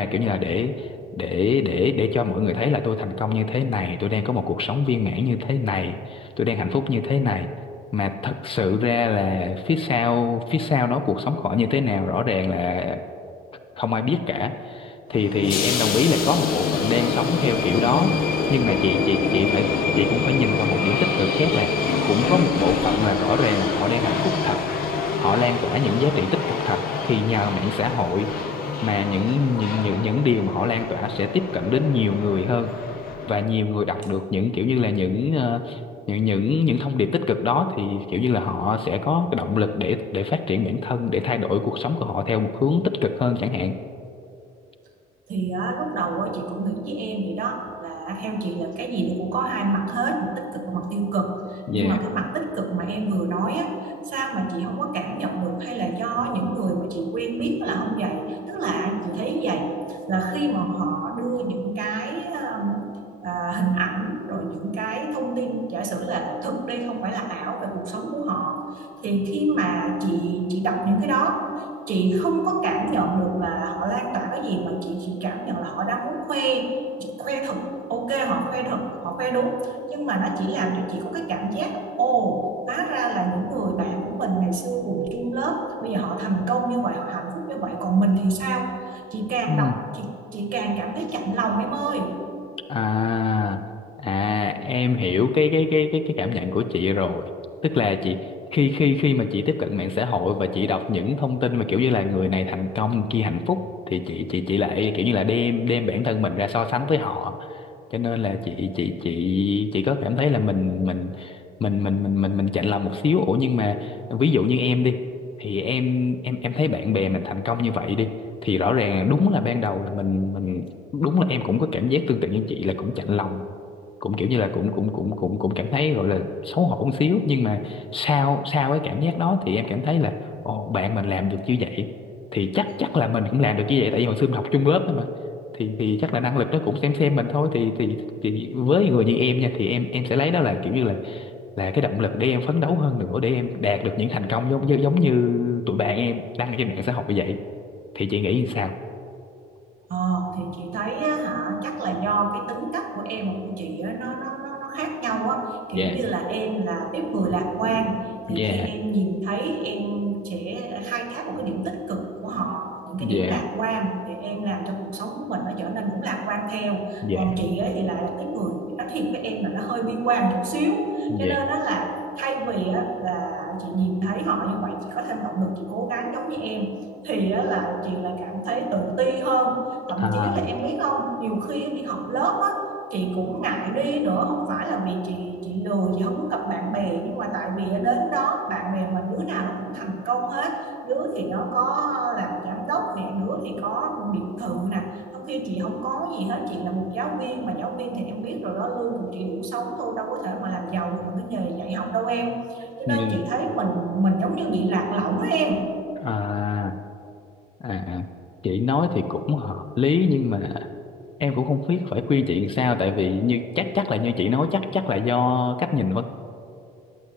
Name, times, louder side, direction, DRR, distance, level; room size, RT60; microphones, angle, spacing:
voice 1, 0.0-7.5 7.9-13.0 13.8-19.7 19.9-24.6 25.2-28.3 28.8-32.7 33.3-35.8 36.1-43.7 51.7-52.0 89.5-89.7 92.7-93.6 94.0-97.2 97.6-98.2 98.5-107.6 107.9-115.0 115.4-118.1 118.4-120.7 120.9-123.4 124.0-130.1 130.4-131.9 132.3-135.1 135.5-141.3 141.6-147.4 147.9-148.7 155.8-156.0 158.3-158.7 163.0-163.4 167.0-167.3 171.1-171.4 180.0-180.4 202.9-203.2 206.0-206.8 207.6-208.1 208.4-210.7 211.2-216.0, left 5 dB, 35° left, 9 dB, 0.5 m, -23 dB
sound 1, 15.1-33.4, left 5 dB, 60° left, 1.0 m, -25 dB
voice 2, 45.3-62.9 63.2-92.2 149.9-176.7 177.0-182.6 182.9-205.7, right 3 dB, 55° right, 4 dB, 1.6 m, -26 dB
14.5 x 9.7 x 3.7 m, 2.8 s
cardioid pair, 110°, 17 cm